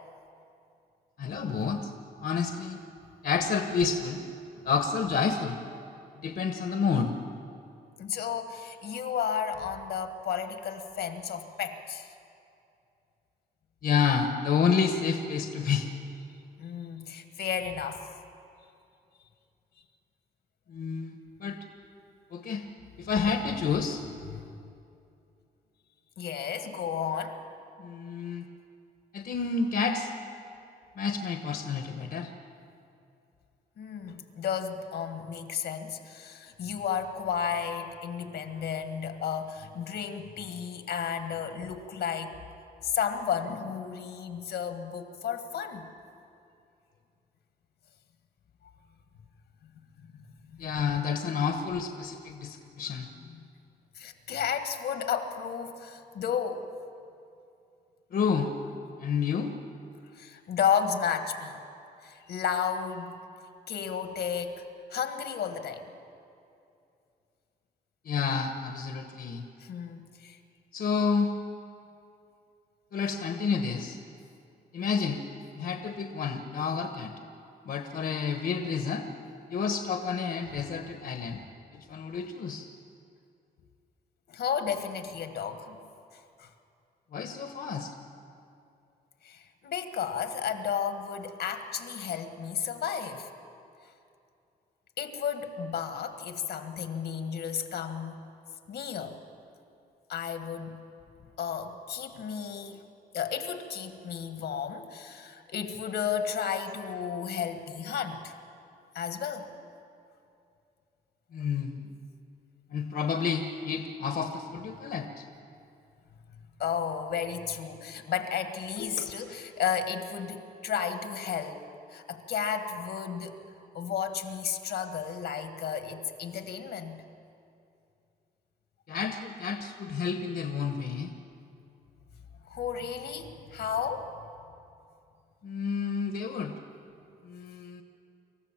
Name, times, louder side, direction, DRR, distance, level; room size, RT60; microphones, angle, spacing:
voice 1, 1.2-1.9 2.2-2.8 3.2-4.2 4.6-5.6 6.2-7.1 13.8-15.9 20.7-21.6 22.3-22.6 23.0-24.0 27.8-28.4 29.1-30.1 31.0-32.3 50.6-53.1 58.1-58.5 59.0-59.5 68.0-69.4 70.7-71.3 72.9-74.0 74.7-75.2 75.6-77.1 77.6-79.0 79.5-81.4 81.7-82.7 87.1-87.9 106.5-106.6 111.3-111.8 112.7-115.2 118.8-119.1 128.9-131.1 135.4-136.5 137.2-137.8, left 6 dB, 65° left, 6 dB, 1.2 m, -29 dB
voice 2, 8.0-12.1 16.6-18.0 24.3-24.4 26.2-27.4 33.8-42.3 42.8-45.9 50.1-50.7 54.0-56.6 60.1-61.6 62.0-63.2 63.7-64.7 64.9-65.9 69.6-70.4 84.3-85.8 86.4-86.5 89.2-93.3 95.0-98.2 98.7-99.2 100.1-100.8 101.4-102.8 103.1-108.4 109.0-109.7 111.4-111.5 116.6-123.4 123.7-127.0 132.5-134.1, left 7 dB, 80° left, 8 dB, 1.7 m, -33 dB
26.5 x 14.0 x 7.4 m, 2.5 s
cardioid pair, 100°, 17 cm